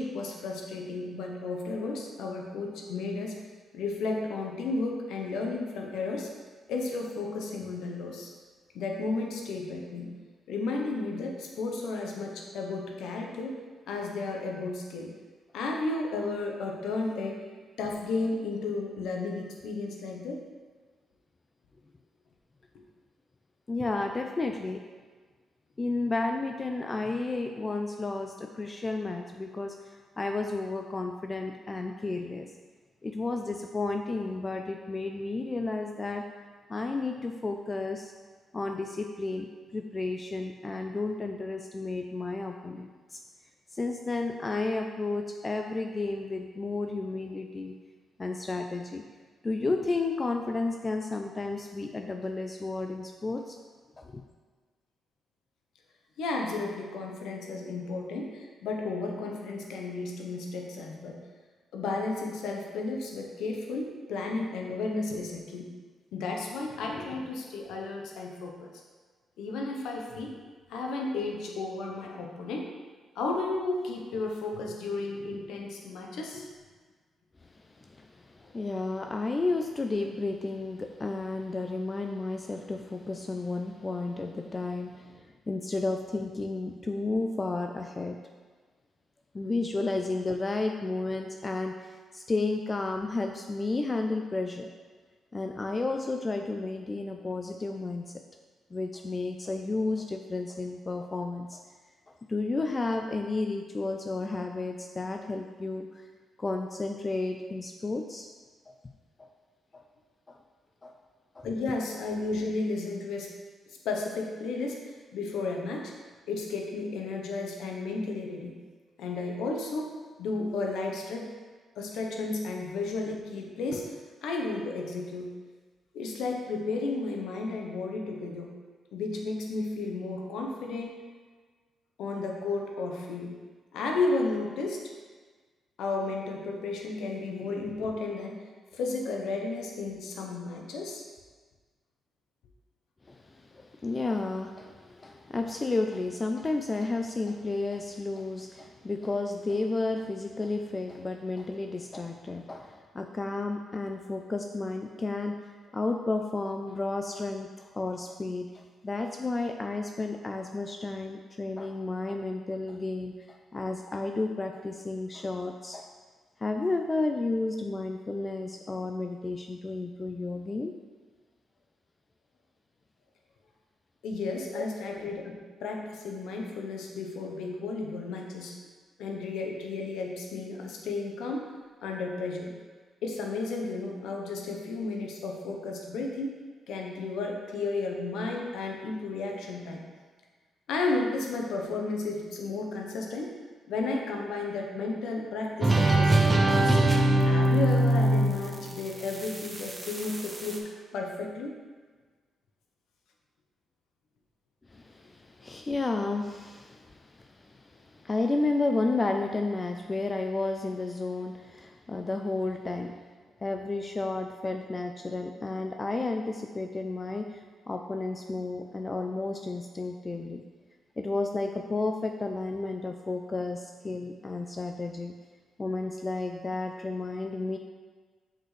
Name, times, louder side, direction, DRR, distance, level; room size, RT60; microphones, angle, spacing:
voice 1, 0.0-3.4 3.7-6.3 6.7-8.3 8.7-10.1 10.5-13.5 13.9-15.1 15.5-17.4 17.8-20.4 56.2-61.2 61.7-65.7 66.1-68.7 69.4-70.3 70.7-72.7 73.1-76.5 111.4-113.3 113.7-116.0 116.3-118.5 119.0-119.9 120.2-121.3 121.8-123.9 124.2-125.3 125.9-128.5 128.9-131.0 132.0-133.4 133.7-134.8 135.8-138.4 138.7-141.0 174.0-178.6 179.0-181.5 181.8-182.5 183.0-186.4 186.7-189.8 190.7-193.3 193.7-196.8 197.2-200.6 200.9-201.5, left 3 dB, 80° left, 1 dB, 0.9 m, -33 dB
voice 2, 23.7-24.8 25.8-29.8 30.2-32.5 33.0-36.3 36.7-38.1 38.5-43.2 43.7-47.8 48.2-49.0 49.4-53.6 54.0-54.2 77.6-88.2 89.3-94.7 95.3-98.1 98.7-101.6 102.3-106.0 106.4-108.3 108.7-108.8 109.2-109.3 109.7-109.8 110.3-110.4 110.8-110.9 111.4-111.6 143.1-155.4 155.7-165.9 166.4-170.7 174.5-174.7 204.7-212.9 213.4-220.4 221.0-225.1 225.6-227.6, left 3 dB, 30° left, 4 dB, 0.4 m, -32 dB
sound 1, 195.6-200.6, right 1 dB, 25° right, 0.9 m, -23 dB
6.1 x 5.2 x 3.2 m, 1.4 s
supercardioid pair, 65°, 0 cm